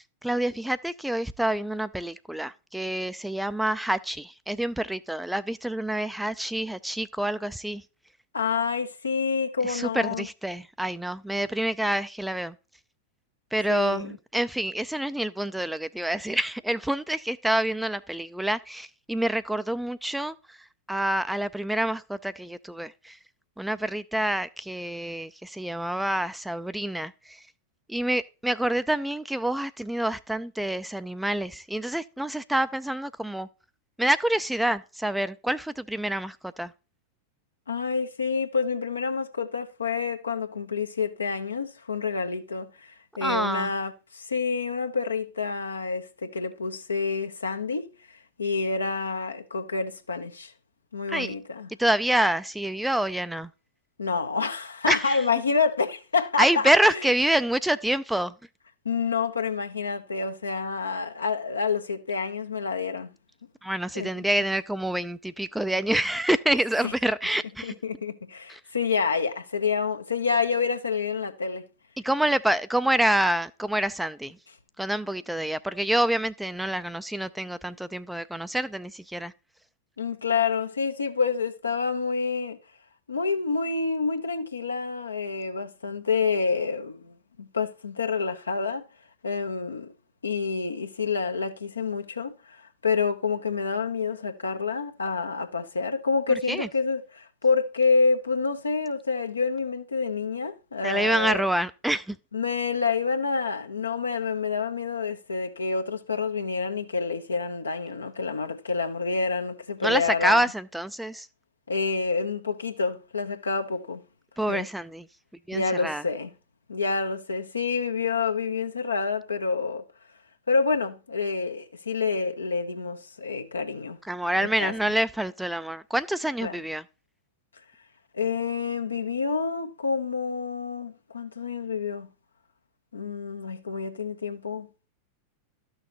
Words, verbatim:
Claudia, fíjate que hoy estaba viendo una película que se llama Hachi. Es de un perrito. ¿La has visto alguna vez? Hachi, Hachiko, algo así. Ay, sí, Es cómo súper no. triste. Ay, no, me deprime cada vez que la veo. Pero, Sí. en fin, ese no es ni el punto de lo que te iba a decir. El punto es que estaba viendo la película y me recordó mucho a, a la primera mascota que yo tuve. Una perrita que, que se llamaba Sabrina. Y me, me acordé también que vos has tenido bastantes animales. Y entonces, no sé, estaba pensando como, me da curiosidad saber, ¿cuál fue tu primera mascota? Ay, sí, pues mi primera mascota fue cuando cumplí siete años. Fue un regalito. eh, Ah, una, sí, una perrita, este, que le puse Sandy y era Cocker Spanish. Muy ay, bonita. ¿y todavía sigue viva o ya no? No, imagínate. Hay perros que viven mucho tiempo. No, pero imagínate, o sea, a, a los siete años me la dieron. Bueno, sí, Eh, tendría que tener como veintipico de años esa Sí. perra. Sí, ya, ya, sería, un- sí, ya, ya hubiera salido en la tele. ¿Y cómo le pa- cómo era, cómo era Sandy? Contá un poquito de ella, porque yo obviamente no la conocí, no tengo tanto tiempo de conocerte ni siquiera. Mm, Claro, sí, sí, pues estaba muy, muy, muy, muy tranquila, eh, bastante, bastante relajada, em, y, y sí, la, la quise mucho, pero como que me daba miedo sacarla a, a pasear, como que ¿Por siento qué? que eso es porque, pues no sé, o sea, yo en mi mente de niña, Te la iban a ah, robar. me la iban a... No, me, me, me daba miedo este, de que otros perros vinieran y que le hicieran daño, ¿no? Que la, mor- que la mordieran, o que se ¿No la sacabas pelearan. entonces? Eh, un poquito, la sacaba poco, Pobre sí. Sandy, vivió Ya lo encerrada. sé, ya lo sé. Sí, vivió, vivió encerrada, pero... Pero bueno, eh, sí le, le dimos eh, cariño Amor, al en menos no casa. le faltó el amor. ¿Cuántos años Bueno, vivió? eh, vivió como... ¿Cuántos años vivió? Mm, ay, como ya tiene tiempo.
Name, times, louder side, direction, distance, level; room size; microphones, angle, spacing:
voice 1, 0.2-7.8 9.7-12.5 13.5-20.4 20.9-23.2 23.6-27.4 27.9-33.5 34.0-36.7 43.2-43.7 51.1-51.3 51.8-53.5 54.9-55.2 56.4-58.3 63.6-67.7 68.5-68.6 72.0-74.4 74.8-79.3 96.5-96.7 100.8-102.2 109.8-111.3 114.4-115.0 115.5-116.0 124.1-126.8, right 1 dB, 5° right, 0.5 m, -27 dB
voice 2, 8.3-10.3 13.7-14.2 37.7-50.5 50.9-51.7 54.0-57.0 58.8-63.1 63.9-64.3 66.8-66.9 67.6-71.7 80.0-82.6 83.1-88.9 89.2-89.9 90.2-101.5 102.3-110.5 111.7-114.0 114.5-114.7 115.5-116.3 116.7-119.8 120.5-124.0 124.3-124.7 126.4-126.6 128.1-132.1 132.9-134.7, left 5 dB, 75° left, 1.0 m, -28 dB
12.5 x 6.4 x 4.0 m
figure-of-eight pair, 90°, 0 cm